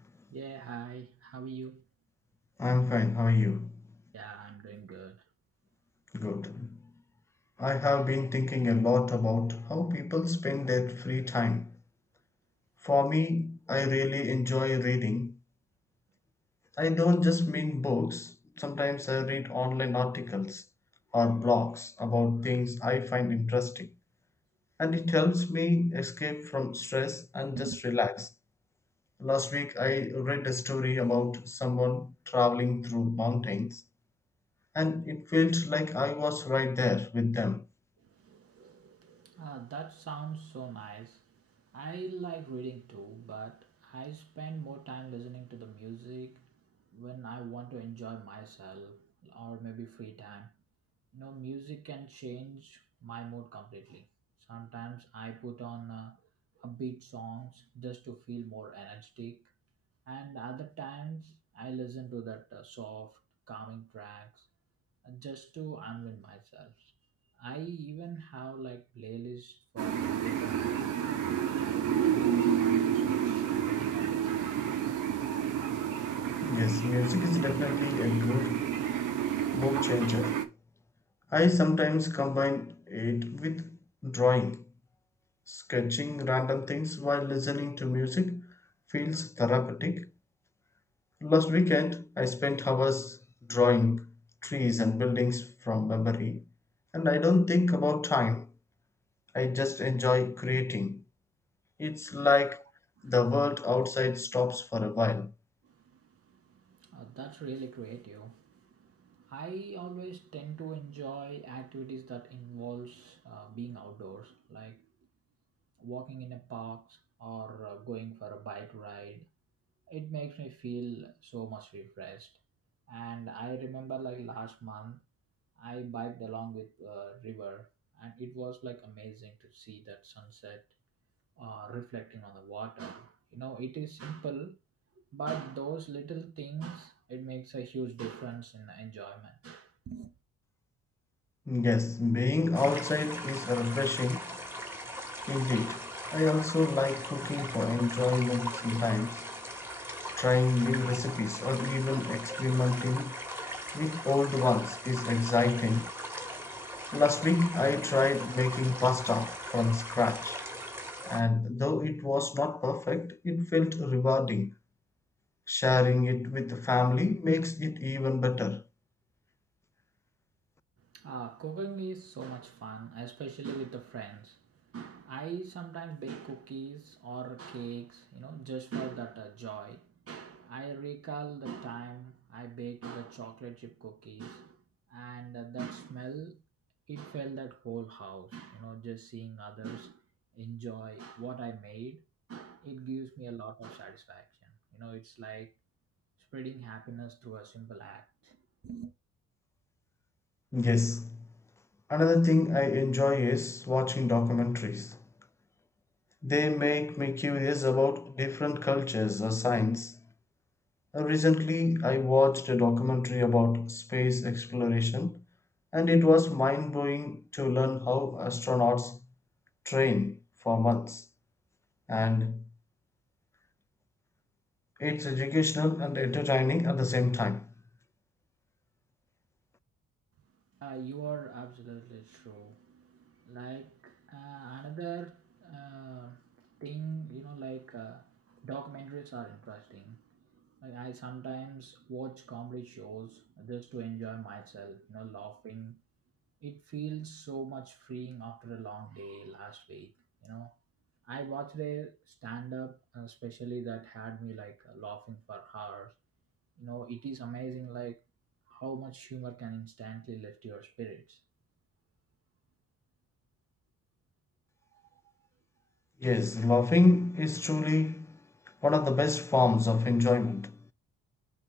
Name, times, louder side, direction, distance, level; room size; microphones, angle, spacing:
voice 1, 0.3-1.8 4.1-5.2 27.5-27.8 38.0-41.4 41.7-46.5 46.9-50.5 51.1-54.1 54.5-56.2 56.6-59.4 60.1-63.2 63.5-64.5 65.0-66.9 67.4-71.0 71.6-74.4 102.1-102.3 103.0-103.1 105.6-114.9 115.8-119.3 119.9-122.4 122.9-125.0 125.6-127.7 128.0-130.6 131.4-134.6 135.1-140.1 170.9-174.4 174.7-184.6 184.9-186.4 186.9-190.0 190.3-192.0 192.3-195.5 196.3-198.4 198.6-198.9 230.6-240.1 240.3-245.8 246.4-249.9 250.2-250.5 251.1-255.9 256.6-258.0 258.5-261.2 264.7-264.8, right 7 dB, 50° right, 0.9 m, -42 dB
voice 2, 2.6-3.8 6.1-6.8 7.6-11.7 12.8-15.4 16.8-20.6 21.1-23.9 24.8-28.3 29.2-33.8 34.7-37.6 76.4-78.7 79.5-80.4 81.3-84.7 85.5-88.5 88.9-90.1 91.2-93.2 93.5-94.1 94.4-96.4 96.9-98.5 99.3-101.0 101.8-102.6 103.0-105.3 141.5-144.4 145.3-149.3 150.2-153.2 153.7-155.9 156.9-160.4 161.1-164.5 165.5-168.6 200.5-201.2 201.9-205.0 206.2-210.0 210.9-215.2 215.7-219.0 219.7-220.2 220.4-221.0 221.9-222.5 224.8-227.5 266.0-268.2 268.6-270.6, left 3 dB, 10° left, 0.4 m, -28 dB
sound 1, 69.8-80.4, right 9 dB, 85° right, 1.1 m, -30 dB
sound 2, 142.5-161.2, equal, 10° right, 1.5 m, -40 dB
5.8 x 3.2 x 5.6 m
cardioid pair, 90°, 30 cm